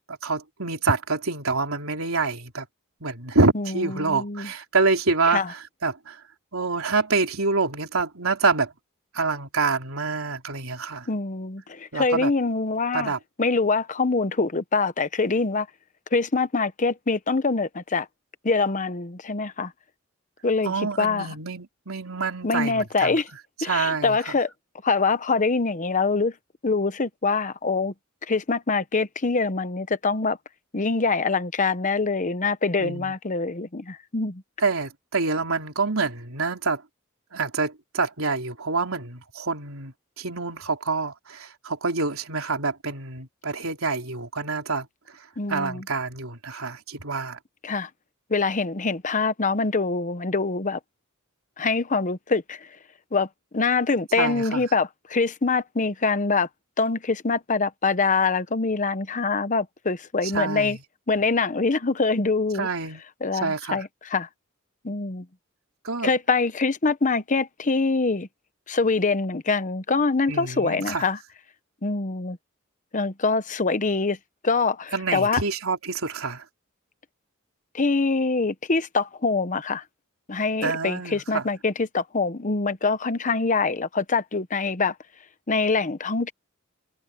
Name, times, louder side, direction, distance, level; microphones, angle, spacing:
voice 1, 0.1-2.7 3.0-6.2 6.5-8.7 9.1-11.1 11.9-12.3 12.9-13.2 20.6-23.2 23.7-24.2 32.8-33.1 34.6-36.8 37.3-44.9 45.5-47.4 54.2-54.6 60.3-60.8 62.6-63.0 63.4-63.8 65.8-66.1 70.3-71.0 74.9-76.4 80.6-81.4, right 4 dB, 80° right, 3.8 m, -26 dB
voice 2, 3.5-4.5 5.3-5.5 11.1-13.1 13.4-15.7 16.1-18.1 18.4-19.7 20.4-21.3 22.4-23.3 23.6-24.5 24.8-26.3 26.6-27.9 28.3-30.4 30.7-34.4 45.4-45.8 47.6-47.9 48.3-50.8 51.6-52.7 53.1-53.3 53.5-56.5 56.8-60.8 61.1-62.7 63.2-64.3 64.8-65.3 66.0-68.3 68.7-71.2 71.8-72.4 72.9-74.2 74.4-75.4 77.7-79.8 80.3-84.9 85.5-86.3, left 4 dB, 35° left, 1.0 m, -24 dB
head